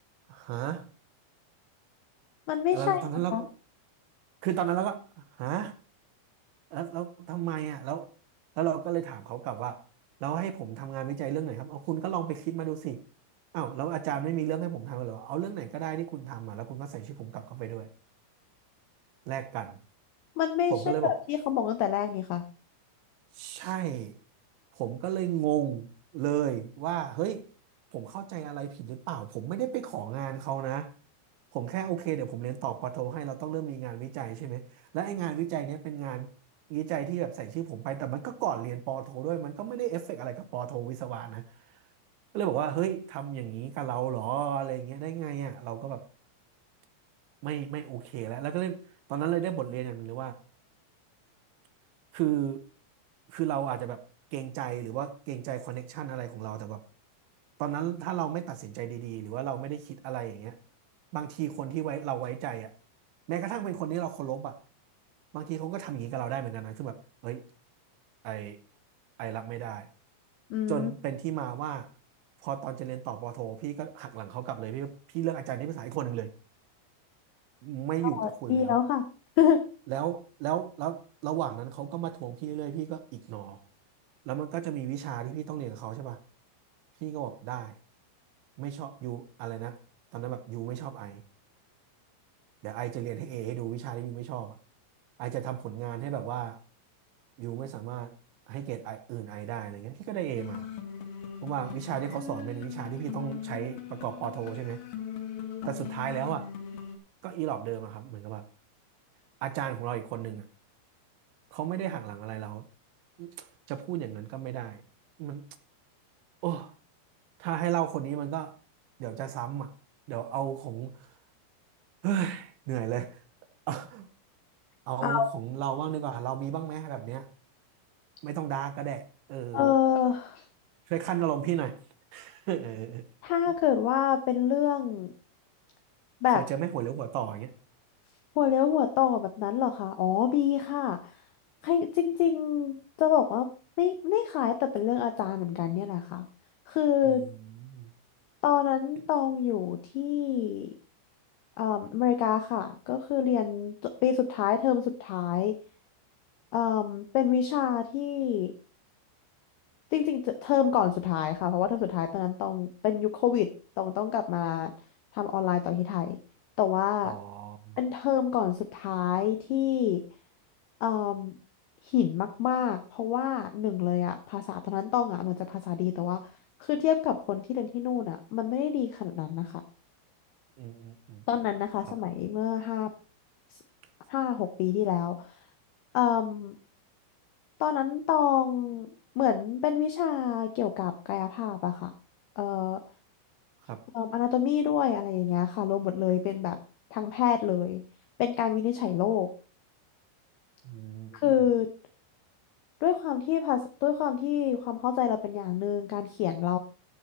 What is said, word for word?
ฮะแล้วมันไม่ใช่ตอนนั้นเราเหรอคือตอนนั้นเราก็ฮะแล้วแล้วทำไมอ่ะแล้วแล้วเราก็เลยถามเขากลับว่าเราให้ผมทำงานวิจัยเรื่องไหนครับเอาคุณก็ลองไปคิดมาดูสิอ้าวแล้วอาจารย์ไม่มีเรื่องให้ผมทำเลยเหรอเอาเรื่องไหนก็ได้ที่คุณทำมาแล้วคุณก็ใส่ชื่อผมกลับเข้าไปด้วยแลกกันมันไม่ใช่ผมก็เลยบอก แบบที่เขาบอกตั้งแต่แรกนี่ค่ะใช่ผมก็เลยงงเลยว่าเฮ้ยผมเข้าใจอะไรผิดหรือเปล่าผมไม่ได้ไปของานเขานะผมแค่โอเคเดี๋ยวผมเรียนต่อปอโทให้เราต้องเริ่มมีงานวิจัยใช่ไหมและไอ้งานวิจัยเนี้ยเป็นงานวิจัยที่แบบใส่ชื่อผมไปแต่มันก็ก่อนเรียนปอโทด้วยมันก็ไม่ได้เอฟเฟกต์อะไรกับปอโทวิศวะนะก็เลยบอกว่าเฮ้ยทำอย่างนี้กับเราเหรออะไรเงี้ยได้ไงอ่ะเราก็แบบไม่ไม่โอเคแล้วแล้วก็เลยตอนนั้นเลยได้บทเรียนอย่างหนึงเลยว่า คือคือเราอาจจะแบบเกรงใจหรือว่าเกรงใจคอนเน็กชันอะไรของเราแต่แบบตอนนั้นถ้าเราไม่ตัดสินใจดีๆหรือว่าเราไม่ได้คิดอะไรอย่างเงี้ยบางทีคนที่ไว้เราไว้ใจอ่ะแม้กระทั่งเป็นคนที่เราเคารพอ่ะบางทีเขาก็ทำอย่างนี้กับเราได้เหมือนกันนะคือแบบเฮ้ยไอไอรับไม่ได้อืจนเป็มนที่มาว่าพอตอนจะเรียนต่อปอโทพี่ก็หักหลังเขากลับเลยพี่พี่เลือกอาจารย์ที่ภาษาอีกคนหนึ่งเลยไม่อ๋ออยู่กับคุณแล้ว ดีแล้วค่ะ แล้วแล้วแล้วระหว่างนั้นเขาก็มาทวงพี่เรื่อยๆพี่ก็อิกนอแล้วมันก็จะมีวิชาที่พี่ต้องเรียนกับเขาใช่ป่ะพี่ก็บอกได้ไม่ชอบยูอะไรนะตอนนั้นแบบยูไม่ชอบไอเดี๋ยวไอจะเรียนให้เอให้ดูวิชาที่ยูไม่ชอบอะไอจะทำผลงานให้แบบว่ายูไม่สามารถให้เกรดไออื่นไอได้อะไรเงี้ยพี่ก็ได้เอมาเพราะว่าวิชาที่เขาสอนเป็นวิชาที่พี่ต้องใช้ประกอบปอโทใช่ไหมแต่สุดท้ายแล้วอ่ะก็อีหลอบเดิมอะครับเหมือนกับว่าอาจารย์ของเราอีกคนหนึ่งอะ เขาไม่ได้หักหลังอะไรเราจะพูดอย่างนั้นก็ไม่ได้มันโอ้ถ้าให้เล่าคนนี้มันก็เดี๋ยวจะซ้ำอ่ะเดี๋ยวเอาของเฮ้ยเหนื่อยเลยเอาเอาขอเอางเราบ้างดีกว่าเรามีบ้างไหมแบบเนี้ยไม่ต้องดาร์กก็ได้เออเออช่วยคั่นอารมณ์พี่หน่อยเออถ้าเกิดว่าเป็นเรื่องแบบเคยเจอไหม่หัวเลี้ยวหัวต่ออย่างเงี้ยหัวเลี้ยวหัวต่อแบบนั้นเหรอคะอ๋อมีค่ะใครจริงๆจะบอกว่าไม่ไม่คล้ายแต่เป็นเรื่องอาจารย์เหมือนกันเนี่ยแหละค่ะคืออืมตอนนั้นตองอยู่ที่เอ่ออเมริกาค่ะก็คือเรียนปีสุดท้ายเทอมสุดท้ายเอ่อเป็นวิชาที่ จริงๆเทอมก่อนสุดท้ายค่ะเพราะว่าเทอมสุดท้ายตอนนั้นต้องเป็นยุคโควิดต้องต้องกลับมาทำออนไลน์ต่อที่ไทยแต่ว่าอ๋อเป็นเทอมก่อนสุดท้ายที่เอ่มหินมากๆเพราะว่าหนึ่งเลยอะภาษาตอนนั้นต้องอะมันจะภาษาดีแต่ว่าคือเทียบกับคนที่เรียนที่นู่นอะมันไม่ได้ดีขนาดนั้นนะคะอืมอืมอืมตอนนั้นนะคะครับสมัยเมื่อห้าห้าหกปีที่แล้วเอ่ม ตอนนั้นตองเหมือนเป็นวิชาเกี่ยวกับกายภาพอะค่ะเอ่อครับเอ่ออนาโตมีด้วยอะไรอย่างเงี้ยค่ะรวมหมดเลยเป็นแบบทางแพทย์เลยเป็นการวินิจฉัยโรคอืคือมด้วยความที่ภาษด้วยความที่ความเข้าใจเราเป็นอย่างหนึ่งการเขียนเรา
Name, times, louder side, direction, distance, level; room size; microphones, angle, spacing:
voice 1, 0.3-0.9 2.7-3.5 4.4-5.0 5.4-5.8 6.7-8.1 8.6-9.8 10.2-13.0 13.5-17.9 19.3-19.8 20.7-21.2 23.4-24.2 24.8-27.5 27.9-30.9 31.5-34.7 34.9-36.3 36.7-41.4 42.3-46.1 47.4-50.4 52.1-52.7 53.3-54.0 54.3-56.8 57.6-60.6 61.1-62.7 63.3-64.6 65.3-67.4 68.2-68.6 69.2-69.9 70.7-71.9 72.4-76.3 77.6-78.8 79.9-83.6 84.3-86.2 87.0-87.8 88.6-89.8 90.1-91.2 92.6-94.6 95.2-96.6 97.4-98.1 98.5-100.7 101.4-104.8 105.7-106.5 107.2-108.4 109.4-110.5 111.5-112.6 113.2-114.8 115.2-115.5 116.4-116.7 117.4-118.6 119.0-119.7 120.1-121.0 122.0-123.2 123.7-124.1 124.9-127.3 128.2-129.7 130.9-131.8 132.1-133.1 136.3-137.5 147.0-147.9 167.0-167.8 180.6-181.2 193.7-193.8 200.6-201.3, right 11 dB, 80° right, 3.0 m, -33 dB
voice 2, 2.5-3.0 3.3-3.4 20.4-22.4 70.5-70.9 78.2-79.1 79.4-79.6 125.0-125.3 129.5-130.4 133.2-135.1 136.2-136.4 138.4-141.1 141.6-143.5 143.8-146.3 146.7-147.2 148.4-150.7 151.6-155.6 156.5-158.5 159.9-163.5 163.8-164.7 165.1-166.2 166.6-167.2 167.8-170.0 170.8-171.4 171.8-176.3 176.6-179.6 181.3-182.9 184.1-185.3 185.9-186.5 187.6-188.9 189.2-191.9 192.4-192.8 193.9-196.6 196.9-197.8 198.2-199.3 201.2-201.7 202.8-206.6, left 10 dB, 90° left, 2.2 m, -27 dB
sound 1, 100.4-107.0, left 9 dB, 65° left, 2.4 m, -39 dB
16.0 x 6.6 x 4.3 m
omnidirectional pair, 5.6 m